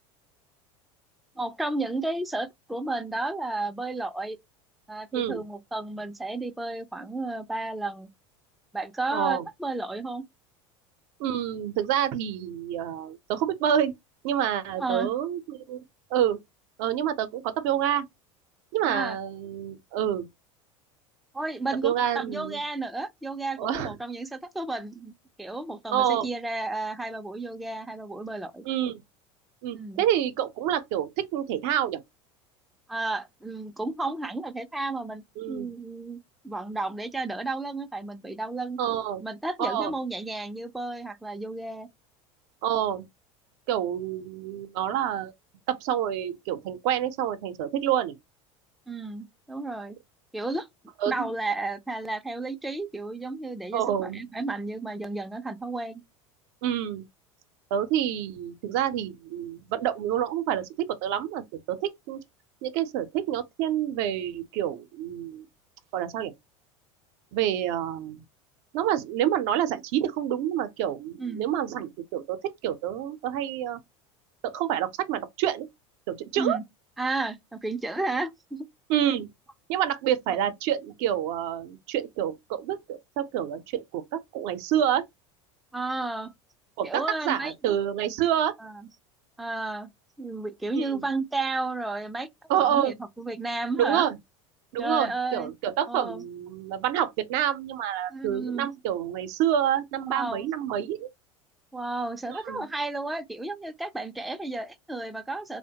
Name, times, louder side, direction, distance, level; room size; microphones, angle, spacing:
voice 1, 1.4-4.4 4.9-8.1 8.7-10.2 14.8-15.1 18.8-19.2 21.3-25.1 25.4-28.6 29.7-30.0 32.9-38.8 39.2-41.9 48.9-50.0 50.3-50.7 51.1-56.0 71.2-71.5 76.4-76.6 77.0-78.7 85.7-86.3 86.8-87.5 88.6-88.8 89.4-89.9 90.2-92.3 92.6-94.1 94.8-95.5 95.9-96.2 98.1-98.7 100.1-100.5 101.7-105.6, right 2 dB, ahead, 0.3 m, -32 dB
voice 2, 9.1-9.4 11.2-13.9 14.2-15.8 16.1-16.4 16.8-18.1 18.7-20.3 21.8-22.6 23.6-24.0 25.9-26.3 28.7-28.9 29.6-32.0 35.4-35.7 38.8-39.2 39.6-39.9 42.6-43.0 43.7-45.3 45.7-48.2 51.0-51.3 53.7-54.2 56.6-57.0 57.7-62.2 62.6-65.5 65.9-66.3 67.3-68.2 68.7-73.8 74.4-75.7 76.1-76.6 78.9-79.3 79.7-85.1 86.8-88.5 90.7-91.0 92.5-93.0 93.8-94.2 94.7-101.1 102.3-102.6, right 10 dB, 65° right, 0.5 m, -28 dB
2.7 x 2.1 x 2.7 m
hypercardioid pair, 90°, 16 cm